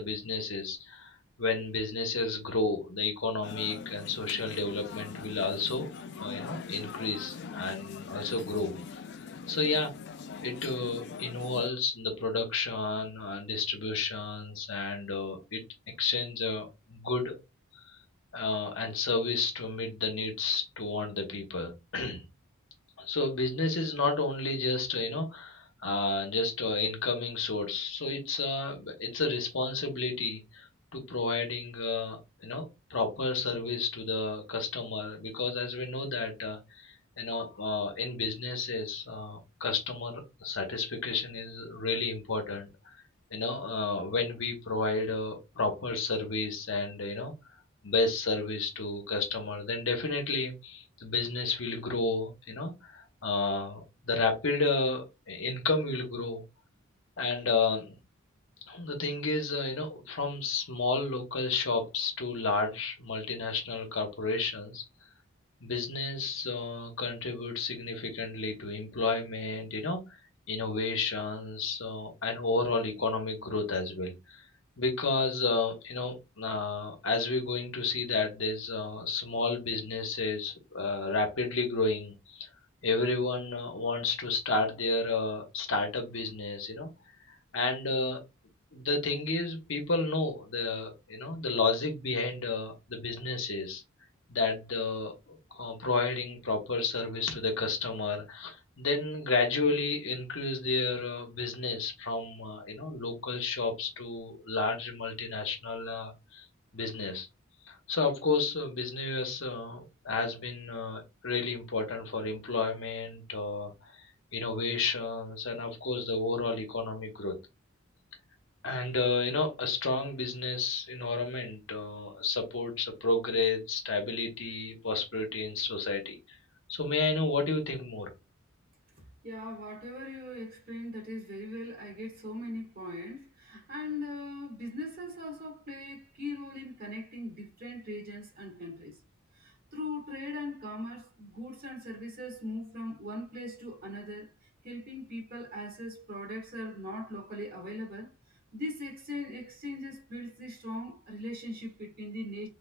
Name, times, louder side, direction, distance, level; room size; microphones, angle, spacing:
voice 1, 0.0-5.9 6.2-9.0 9.5-9.9 10.4-15.6 16.0-17.4 17.9-18.0 18.3-22.2 23.0-30.7 30.9-42.9 43.3-47.3 47.8-56.4 57.2-57.9 58.7-64.8 65.6-70.1 70.5-74.4 74.8-82.5 82.8-86.9 87.3-88.2 88.7-93.8 94.3-106.4 106.7-107.3 107.7-114.1 114.3-117.3 118.6-126.2 126.7-128.1, left 3 dB, 70° left, 1.1 m, -31 dB
sound 1, 3.4-11.7, left 6 dB, 55° left, 0.3 m, -42 dB
voice 2, 129.0-139.0 139.3-144.3 144.6-148.1 148.5-152.5, left 1 dB, 45° right, 1.5 m, -40 dB
3.7 x 3.5 x 2.2 m
head